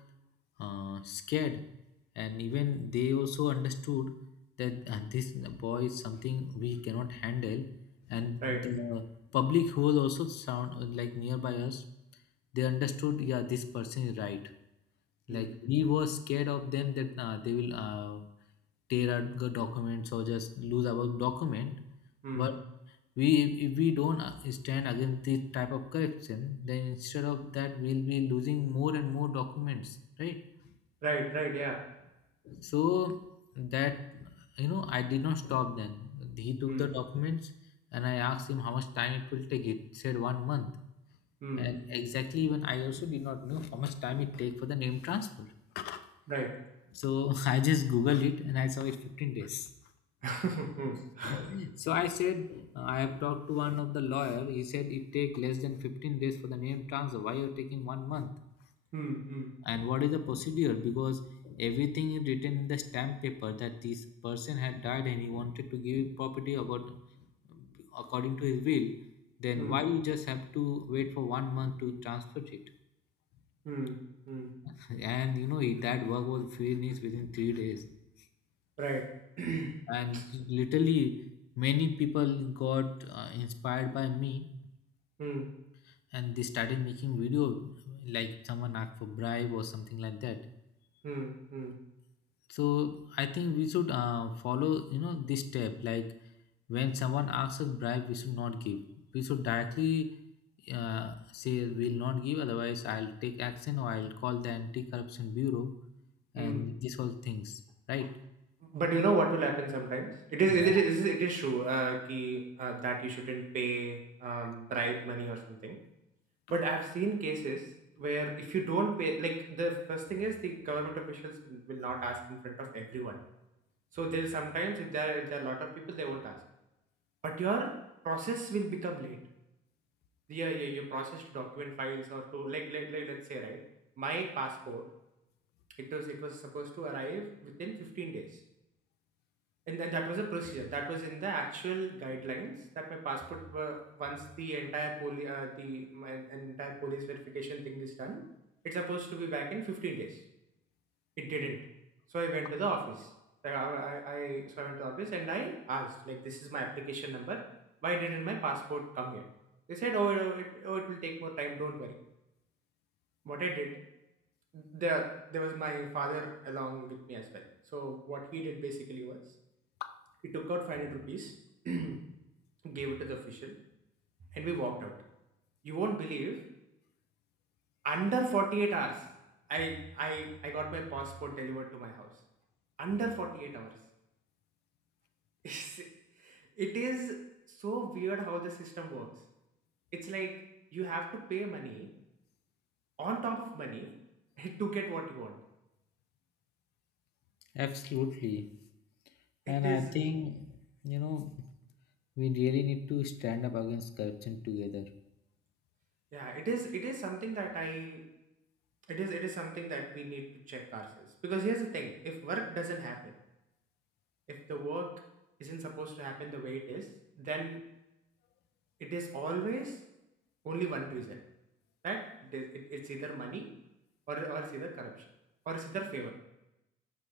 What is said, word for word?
uh, scared, and even they also understood that uh, this boy is something we cannot handle. And Right. the public who was also sound uh, like nearby us, they understood, yeah, this person is right. Like Hmm. we were scared of them that uh, they will uh, tear out the documents or just lose our document. But Hmm. we, if we don't uh, stand against this type of corruption, then instead of that we'll be losing more and more documents, right? Right. Right. Yeah. So that, you know, I did not stop then. He took the Hmm. documents, and I asked him how much time it will take. It said one month. And Hmm. exactly, even I also did not know how much time it take for the name transfer. Right. So I just googled it and I saw it fifteen days. So I said, uh, I have talked to one of the lawyer. He said it take less than fifteen days for the name transfer. Why you're taking one month? Hmm. Hmm. And what is the procedure? Because everything is written in the stamp paper that this person had died and he wanted to give property about according to his will. Then why you Hmm. just have to wait for one month to transfer it? Hmm. Hmm. And you know, that work was finished within three days. Right. And literally many people got uh, inspired by me, Hmm. and they started making video, like someone asked for bribe or something like that. Hmm. Hmm. So I think we should uh, follow, you know, this step. Like when someone asks us bribe, we should not give. We should directly uh, say will not give, otherwise I'll take action or I'll call the anti-corruption bureau, and Hmm. these all things, right? But you know what will happen sometimes? It is it Yeah. is it is true uh, ki, uh, that you shouldn't pay um, bribe money or something. But I've seen cases where if you don't pay, like the first thing is the government officials will not ask in front of everyone. So they'll sometimes if there if there are a lot of people they won't ask. But your process will become late. Yeah, yeah, your process to document files or to like, like, like let's say right, my passport it was it was supposed to arrive within fifteen days. And then that was a procedure. That was in the actual guidelines that my passport were, once the entire poli, uh, the my entire police verification thing is done, it's supposed to be back in fifteen days. It didn't. So I went to the office. So I, I, I so I went to the office and I asked, like, this is my application number. Why didn't my passport come yet? They said, oh, it, oh, it will take more time. Don't worry. What I did, there there was my father along with me as well. So what he did basically was he took out five hundred rupees, gave it to the official, and we walked out. You won't believe, under forty-eight hours, I, I, I got my passport delivered to my house. Under forty-eight hours. It is so weird how the system works. It's like you have to pay money on top of money to get what you want. Absolutely. It And I is, think, you know, we really need to stand up against corruption together. yeah, it is, it is something that I it is it is something that we need to check ourselves, because here's the thing, if work doesn't happen, if the work isn't supposed to happen the way it is, then it is always only one reason, that it is, it- it's either money, or, or it's either corruption, or it's either favor.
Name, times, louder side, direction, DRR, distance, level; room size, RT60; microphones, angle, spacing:
voice 1, 0.6-1.6 2.2-4.1 4.6-7.7 8.1-9.0 9.3-11.8 12.5-14.4 15.3-18.2 18.9-21.7 22.3-22.6 23.2-30.4 32.5-33.2 33.6-37.5 37.9-40.7 41.6-45.5 45.8-46.0 46.9-49.7 51.2-58.3 59.7-61.2 61.4-67.0 67.5-68.9 69.4-72.5 74.8-77.8 79.9-81.1 81.6-84.4 86.1-90.4 92.5-96.1 96.7-98.8 99.1-100.1 100.7-105.7 106.3-107.6 107.9-108.1 169.8-169.9 197.5-198.4 199.5-200.5 200.8-201.3 202.2-204.9, left 9 dB, 75° left, 11 dB, 0.6 m, -33 dB
voice 2, 8.4-8.7 15.3-15.6 22.2-22.5 31.0-32.0 36.7-36.9 41.4-41.7 46.3-46.7 50.2-51.5 58.9-59.6 69.6-69.8 73.6-74.5 78.8-79.9 80.1-80.2 85.2-85.6 91.0-91.8 106.4-106.7 108.7-115.8 116.5-123.2 123.9-126.4 127.2-129.2 130.3-133.6 134.0-134.9 135.8-138.4 139.7-148.2 148.6-150.2 151.2-151.7 152.1-153.1 153.4-157.6 157.8-159.2 159.7-162.0 163.2-163.8 164.5-167.5 167.7-169.2 170.3-171.4 171.6-172.1 172.6-173.6 174.3-175.1 175.6-176.5 177.8-179.2 179.5-182.1 182.8-183.8 185.4-185.9 186.2-189.2 189.9-191.9 193.0-194.0 194.4-195.4 199.5-199.9 206.1-208.1 208.9-213.1 214.3-215.0 215.4-217.7 218.8-219.8 220.4-221.2 221.8-223.6 224.1-225.0 225.5-226.1, right 3 dB, 50° right, 4 dB, 1.1 m, -35 dB
6.9 x 6.4 x 3.2 m, 0.87 s
cardioid pair, 110°, 17 cm